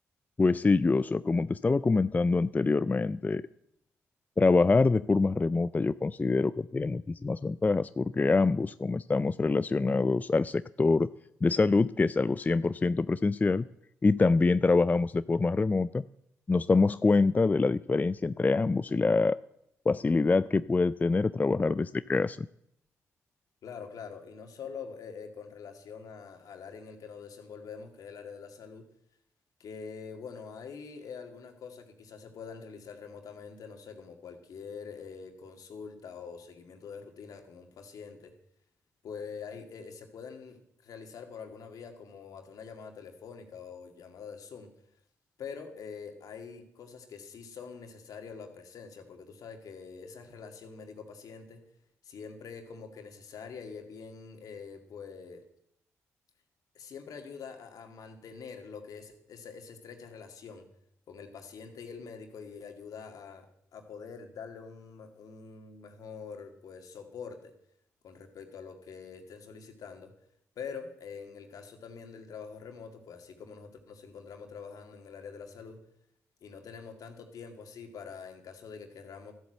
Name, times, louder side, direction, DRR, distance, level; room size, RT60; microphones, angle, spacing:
voice 1, 0.4-3.4 4.4-11.1 11.4-13.7 14.0-16.0 16.5-19.4 19.9-22.5, left 3 dB, 25° left, 15 dB, 0.4 m, -25 dB
voice 2, 23.6-28.8 29.6-38.3 39.0-40.6 40.8-44.7 45.4-51.6 52.0-55.4 56.7-60.7 61.1-63.5 63.7-67.5 68.0-70.1 70.6-75.8 76.4-79.3, left 6 dB, 70° left, 5 dB, 2.1 m, -45 dB
13.0 x 8.0 x 7.9 m, 0.75 s
supercardioid pair, 50°, 6 cm